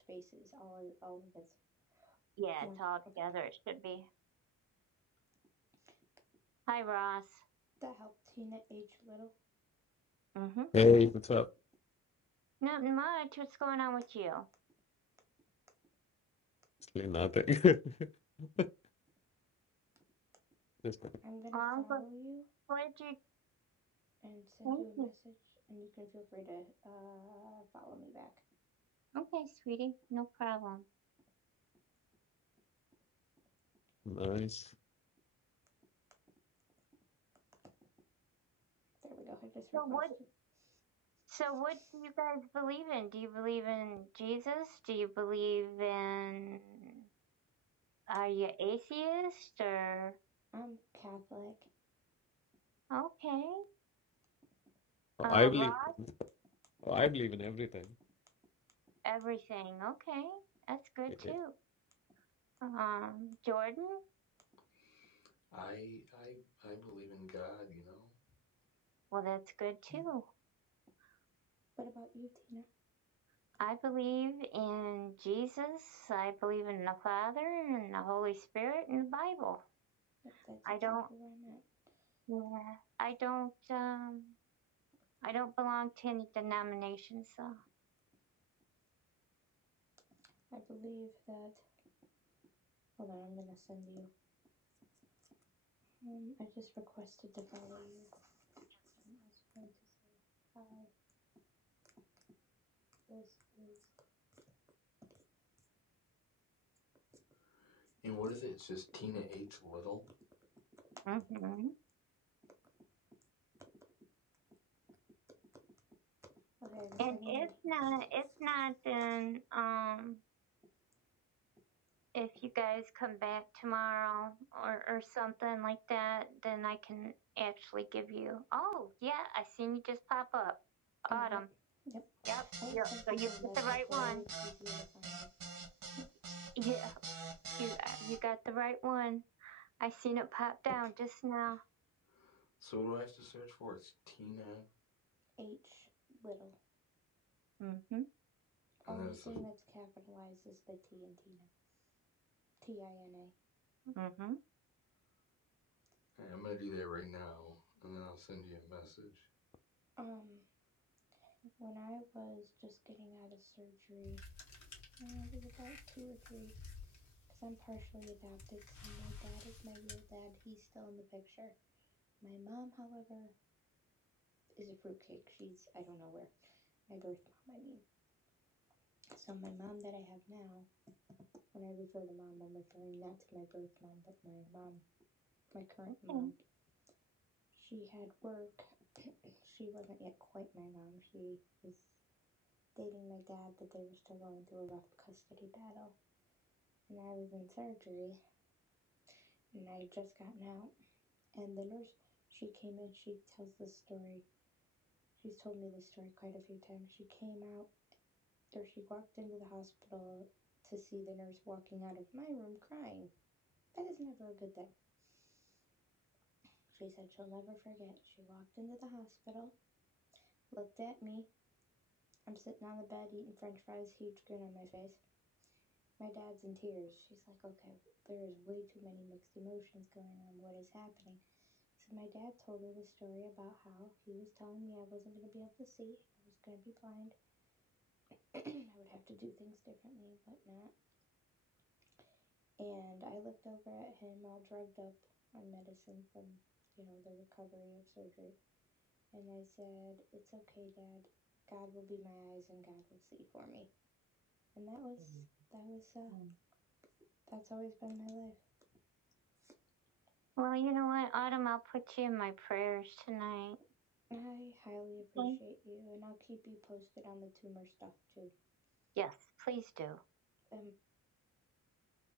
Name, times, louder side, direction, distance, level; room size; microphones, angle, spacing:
voice 1, 0.0-1.4 1.9-2.2 2.6-2.8 5.8-6.0 7.8-9.3 21.2-22.4 24.2-25.3 25.7-28.3 37.6-37.7 39.0-40.0 40.6-40.8 41.7-41.9 50.5-51.7 69.9-70.0 71.8-72.7 80.2-80.6 80.9-82.0 90.5-91.7 93.0-94.1 96.0-100.2 100.5-100.9 103.1-103.9 104.3-104.4 108.2-108.4 116.6-117.5 117.8-118.0 119.0-119.2 131.1-131.4 131.9-132.0 132.3-136.1 141.5-141.6 145.4-146.6 148.9-151.5 152.6-153.3 160.0-160.5 161.1-161.3 161.6-164.3 165.0-166.5 166.8-167.0 167.3-171.5 172.2-173.3 174.6-177.8 179.1-180.6 181.5-184.8 185.5-186.3 187.5-191.4 191.6-191.7 192.8-195.9 196.9-198.3 199.1-201.0 201.3-204.2 205.2-207.6 208.5-210.3 210.6-213.1 213.7-214.7 215.0-215.6 216.4-219.5 220.1-221.3 222.3-225.0 225.4-225.6 226.0-227.8 228.0-237.1 238.3-240.7 242.0-242.2 242.6-244.9 245.3-246.4 246.8-248.3 249.1-251.0 251.5-253.6 254.5-255.2 255.5-256.2 257.3-258.4 259.4-259.5 264.1-268.3 270.5-270.7, equal, 10° right, 1.2 m, -53 dB
voice 2, 2.4-4.1 6.7-7.4 10.3-10.7 12.6-14.5 21.5-22.0 22.7-23.2 24.6-25.1 29.1-30.9 39.7-40.2 41.3-47.1 48.1-50.2 52.9-53.7 55.2-55.9 59.0-60.4 60.7-61.5 62.6-64.0 69.1-70.2 73.6-79.6 80.6-81.1 82.3-84.3 85.2-87.6 111.1-111.7 117.0-120.2 122.1-130.6 131.0-131.5 132.3-132.4 132.7-133.3 133.6-134.2 136.6-137.0 137.6-141.6 147.6-148.1 153.9-154.4 186.1-186.3 255.1-255.2 256.1-256.3 260.4-263.6 265.2-265.4 269.0-270.0, right 10 dB, 55° right, 0.5 m, -38 dB
voice 3, 10.7-11.5 16.9-17.9 18.4-18.7 20.8-21.0 34.1-34.7 55.3-55.7 56.8-57.9 61.2-61.3, left 5 dB, 20° left, 0.3 m, -29 dB
voice 4, 64.7-68.1 107.5-110.0 142.1-144.7 148.8-149.3 156.2-159.3, left 4 dB, 70° left, 1.3 m, -47 dB
sound 1, 132.2-138.2, right 4 dB, 75° right, 1.2 m, -46 dB
sound 2, 164.0-170.7, left 3 dB, 55° left, 1.6 m, -54 dB
3.8 x 2.5 x 2.3 m
cardioid pair, 75°, 34 cm